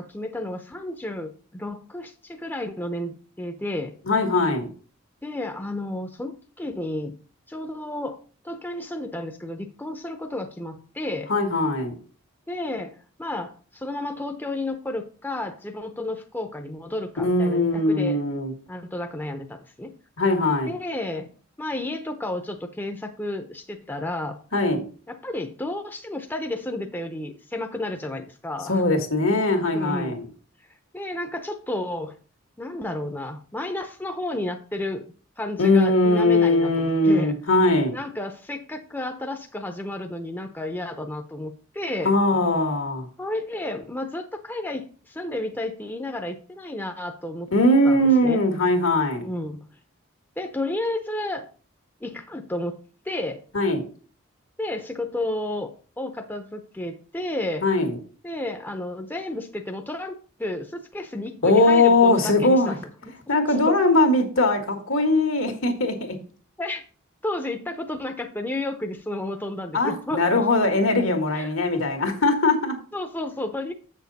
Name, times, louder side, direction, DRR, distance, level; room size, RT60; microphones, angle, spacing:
voice 1, 0.0-4.0 5.2-7.2 7.5-8.2 8.4-11.3 12.5-18.2 18.7-19.9 20.7-21.3 21.6-24.4 25.1-28.8 29.7-30.2 30.9-32.2 32.6-37.3 37.9-42.2 43.2-47.5 47.8-48.4 49.2-49.7 50.4-51.5 52.0-52.7 53.0-53.4 54.6-55.7 56.0-57.7 58.2-62.8 63.0-63.1 63.5-63.8 66.6-66.8 67.2-70.4 71.3-71.5 72.9-73.7, left 1 dB, 10° left, 5 dB, 0.6 m, -32 dB
voice 2, 4.1-4.7 11.3-11.9 17.2-18.5 20.2-20.7 24.5-24.8 28.7-30.2 35.6-38.0 42.0-43.1 47.5-49.2 53.5-53.8 57.6-58.0 61.4-62.7 63.3-66.2 69.7-72.8, left 2 dB, 80° left, 5 dB, 1.7 m, -20 dB
7.6 x 6.5 x 4.1 m, 0.40 s
head